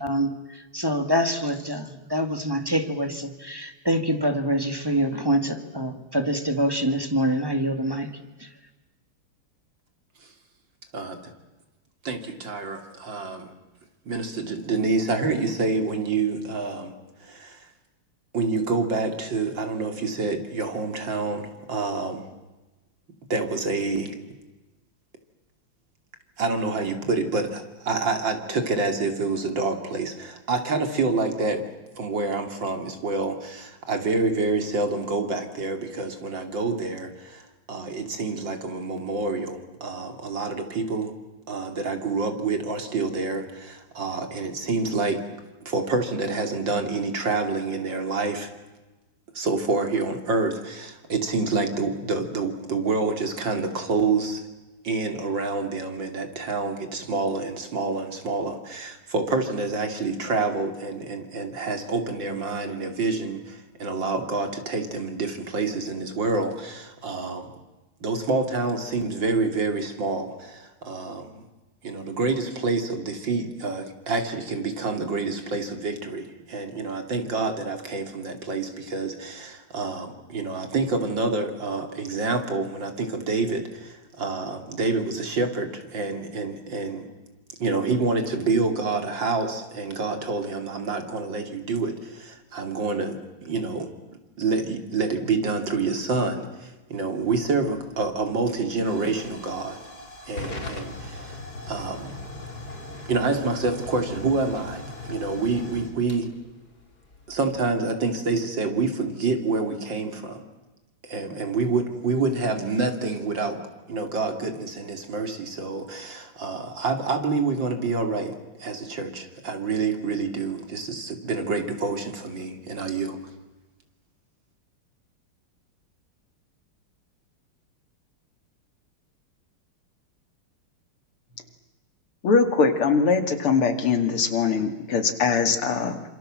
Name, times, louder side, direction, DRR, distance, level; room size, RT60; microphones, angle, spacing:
voice 1, 0.0-8.1 8.4-8.5, equal, 10° right, 8 dB, 2.0 m, -25 dB
voice 2, 10.9-11.3 12.1-13.5 14.1-16.9 17.2-17.6 18.3-22.2 23.3-24.2 26.4-31.6 32.0-41.1 41.5-45.2 45.7-48.5 49.4-54.5 54.8-67.5 68.0-71.4 71.8-87.1 87.6-93.9 94.4-99.8 100.3-101.4 101.7-102.1 103.1-106.3 107.3-110.4 111.0-113.6 113.9-123.2, right 3 dB, 55° right, 6 dB, 3.4 m, -27 dB
Hiss / Fire / Tick, 97.2-107.6, left 2 dB, 45° left, 4.9 m, -40 dB
voice 3, 132.2-136.0, left 5 dB, 80° left, 8 dB, 3.1 m, -22 dB
28.0 x 27.0 x 7.6 m, 1.1 s
omnidirectional pair, 2.4 m